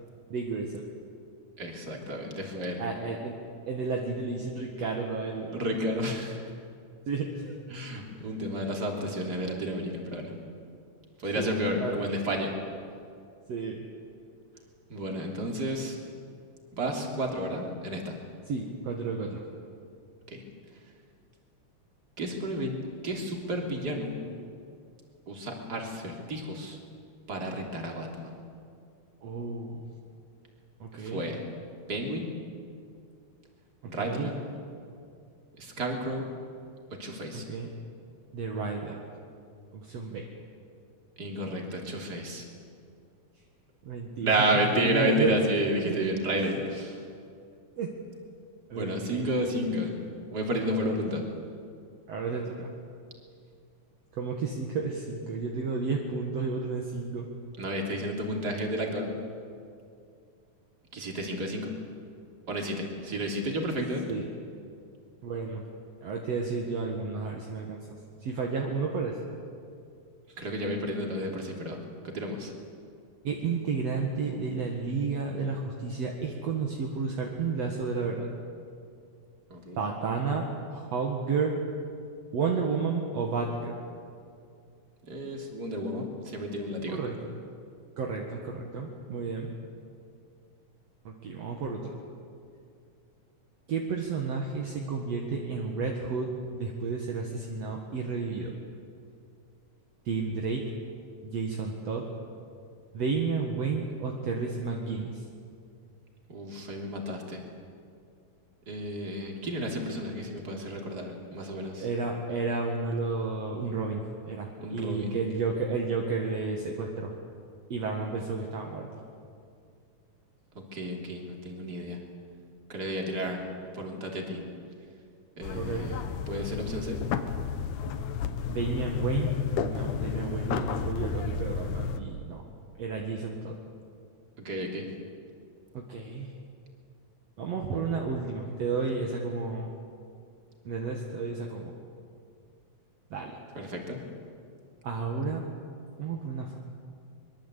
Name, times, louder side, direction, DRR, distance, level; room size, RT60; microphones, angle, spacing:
voice 1, 0.3-0.8 2.8-3.4 3.7-5.5 7.1-7.4 11.4-11.5 11.8-12.0 13.5-13.8 18.5-19.4 29.2-29.9 30.8-31.3 34.0-34.3 37.3-37.7 38.3-39.0 39.7-40.3 43.8-45.4 45.8-46.3 47.8-47.9 48.7-49.3 50.7-51.0 52.1-52.7 54.1-57.3 64.1-64.3 65.2-65.6 66.0-67.8 68.2-69.2 73.2-78.3 79.8-81.6 82.3-83.8 86.9-87.2 88.0-89.5 91.1-91.9 93.7-96.3 96.5-98.5 100.1-100.6 101.2-102.1 102.9-105.2 111.8-117.1 117.7-118.9 125.5-125.9 128.5-132.4 132.8-133.6 135.7-136.3 137.4-139.7 140.6-141.7 143.1-143.3 144.8-145.4 146.0-146.6, right 4 dB, 55° right, 0 dB, 2.7 m, -32 dB
voice 2, 1.6-2.8 5.5-6.4 7.4-10.3 11.2-12.5 14.9-16.0 16.7-18.2 20.3-20.4 22.2-24.1 25.3-26.8 27.3-28.3 30.9-31.4 31.9-32.3 33.8-34.4 35.6-36.3 36.9-37.5 41.2-42.5 44.2-47.0 48.8-50.0 50.3-51.2 57.6-59.1 60.9-61.7 62.5-64.1 70.4-72.5 79.5-79.8 85.1-87.0 106.3-107.4 108.7-111.9 114.6-115.2 120.5-122.0 122.7-123.4 123.7-124.4 125.4-127.0 134.4-134.9 143.6-144.0, equal, 30° right, 1 dB, 3.6 m, -32 dB
sound 1, 125.4-132.0, left 7 dB, 75° left, 2.5 m, -32 dB
24.0 x 22.5 x 8.4 m, 2.4 s
omnidirectional pair, 3.6 m